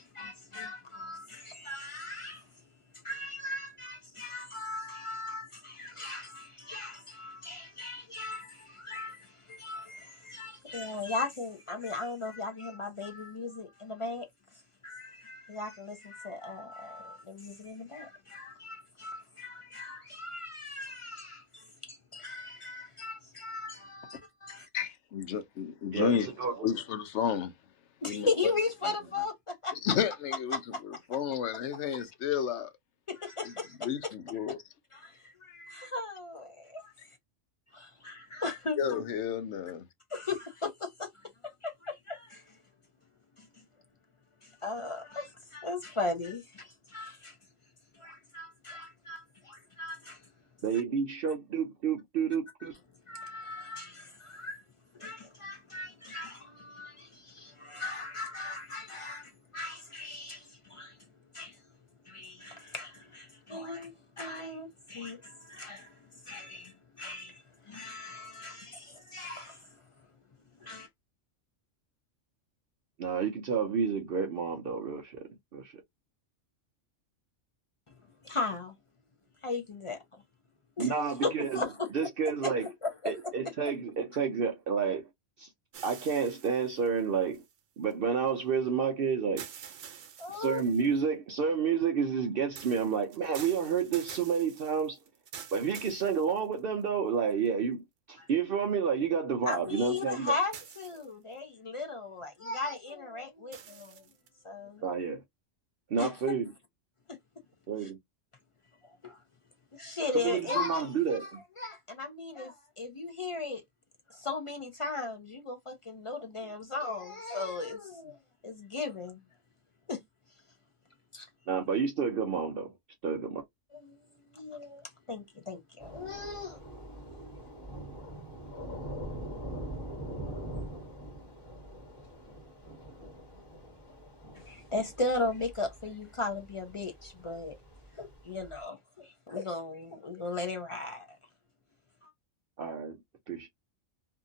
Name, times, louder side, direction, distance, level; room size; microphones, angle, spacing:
voice 1, 0.0-2.4 3.0-14.3 14.5-24.7 28.0-29.8 30.5-30.8 31.9-32.0 33.1-33.9 34.9-36.9 37.7-38.8 40.1-42.6 43.4-43.6 44.4-47.4 47.9-50.3 53.1-54.6 54.9-61.0 61.3-61.6 62.0-69.8 70.6-70.9 78.2-78.7 79.4-80.0 80.8-80.9 81.2-81.9 82.4-83.1 90.2-90.6 98.2-98.3 99.4-104.0 104.4-104.8 106.0-106.4 107.1-107.2 107.8-107.9 109.0-109.2 109.7-111.3 111.6-113.6 114.1-119.2 119.9-120.0 121.1-121.3 123.7-124.0 124.3-126.6 134.3-137.6 137.9-141.2 142.0-142.1, left 3 dB, 50° left, 0.4 m, -37 dB
voice 2, 24.7-26.3 26.6-27.5 28.1-28.5 29.8-32.7 33.5-33.6 33.8-34.6 38.8-39.8, left 8 dB, 70° left, 0.9 m, -31 dB
voice 3, 25.9-26.7 50.6-52.7 73.0-75.8 80.8-81.6 81.9-82.7 83.1-85.0 85.4-85.5 85.8-87.4 87.8-89.5 90.3-95.0 95.5-100.3 104.8-105.2 105.9-106.5 107.7-108.0 110.1-111.4 121.5-122.7 123.0-123.4 142.6-143.0 143.3-143.5, right 6 dB, 60° right, 0.7 m, -30 dB
sound 1, 85.7-87.9 89.4-91.0 92.6-96.8 97.5-97.6 100.5-101.3 103.5-104.3, right 8 dB, 75° right, 1.0 m, -48 dB
Thunder / Rain, 125.8-138.6, right 1 dB, 20° left, 1.2 m, -44 dB
2.7 x 2.6 x 2.5 m
omnidirectional pair, 1.3 m